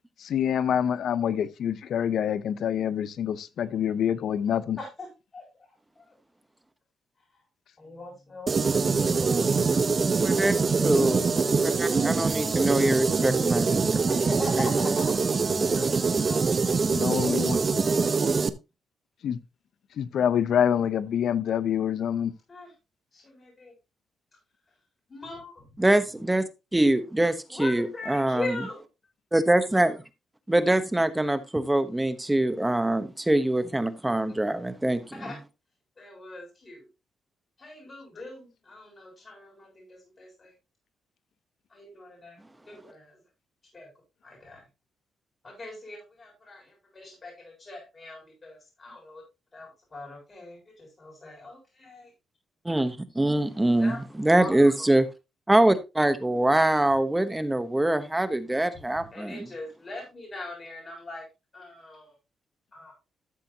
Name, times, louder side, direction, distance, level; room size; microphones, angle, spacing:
voice 1, 0.2-4.8 16.9-17.6 19.2-19.4 19.9-22.3, left 9 dB, 70° left, 0.7 m, -26 dB
voice 2, 4.8-5.1 5.3-5.7 6.0-6.1 7.8-9.8 13.9-15.1 15.6-16.6 17.9-18.1 22.5-22.7 23.1-23.7 25.1-25.7 27.5-28.8 34.3-34.4 35.1-35.4 36.0-36.8 37.6-40.5 41.7-42.4 42.7-43.2 43.7-43.9 44.2-44.6 45.4-49.2 49.5-52.1 53.8-54.0 54.4-54.7 59.1-61.3 61.5-62.1 62.7-62.9, left 2 dB, 30° left, 7.1 m, -41 dB
sound 1, 8.5-18.5, right 4 dB, 40° right, 0.8 m, -24 dB
voice 3, 10.2-10.5 10.8-11.2 11.8-14.0 14.6-14.7 25.8-26.4 26.7-28.6 29.3-30.0 30.5-35.2 52.6-55.1 55.5-59.5, right 1 dB, 10° right, 1.0 m, -24 dB
13.0 x 7.3 x 2.8 m
cardioid pair, 95°, 0 cm